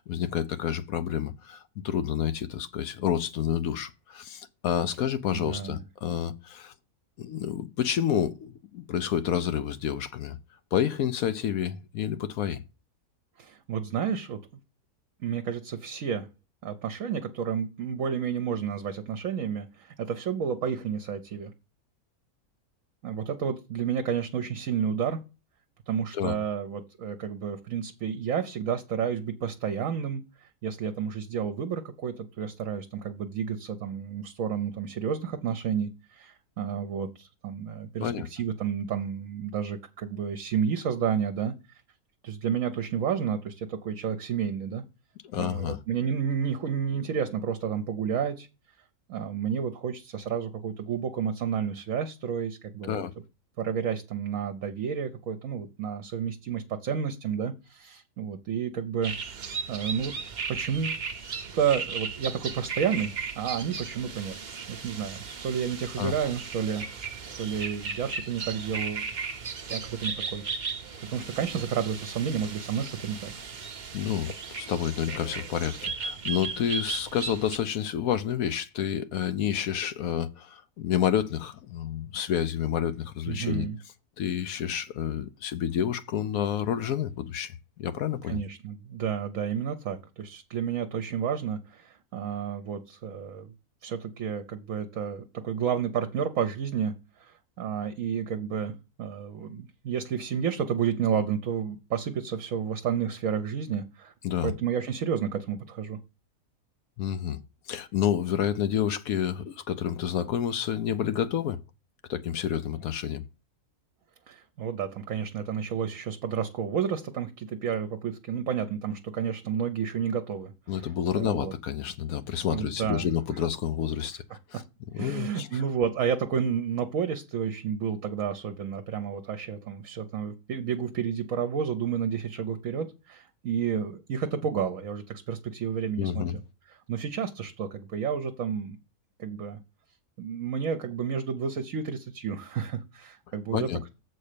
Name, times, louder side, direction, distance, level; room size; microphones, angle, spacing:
voice 1, 0.0-6.7 7.2-10.4 10.7-12.6 26.1-26.4 38.0-38.3 45.2-45.8 52.9-53.1 66.0-66.1 73.9-83.7 84.2-88.4 104.2-104.6 107.0-107.4 107.7-111.6 112.1-113.2 120.7-124.2 124.5-124.6 124.9-125.6 136.0-136.4 143.5-143.8, left 9 dB, 75° left, 1.0 m, -29 dB
voice 2, 5.3-5.8 13.4-14.4 15.2-16.3 16.6-21.5 23.0-25.2 25.9-30.2 30.6-41.5 42.2-44.8 45.4-48.5 49.1-53.0 53.6-60.1 60.5-61.0 61.5-64.4 64.7-69.1 69.7-70.4 71.1-73.3 83.3-83.8 88.3-93.5 93.8-104.1 104.4-106.0 114.3-121.5 122.5-123.1 124.5-124.6 125.0-136.4 136.9-138.8 139.2-139.6 140.2-143.9, right 7 dB, 65° right, 1.1 m, -31 dB
sound 1, 59.0-77.6, right 5 dB, 40° right, 0.7 m, -36 dB
7.5 x 4.3 x 6.7 m
omnidirectional pair, 1.6 m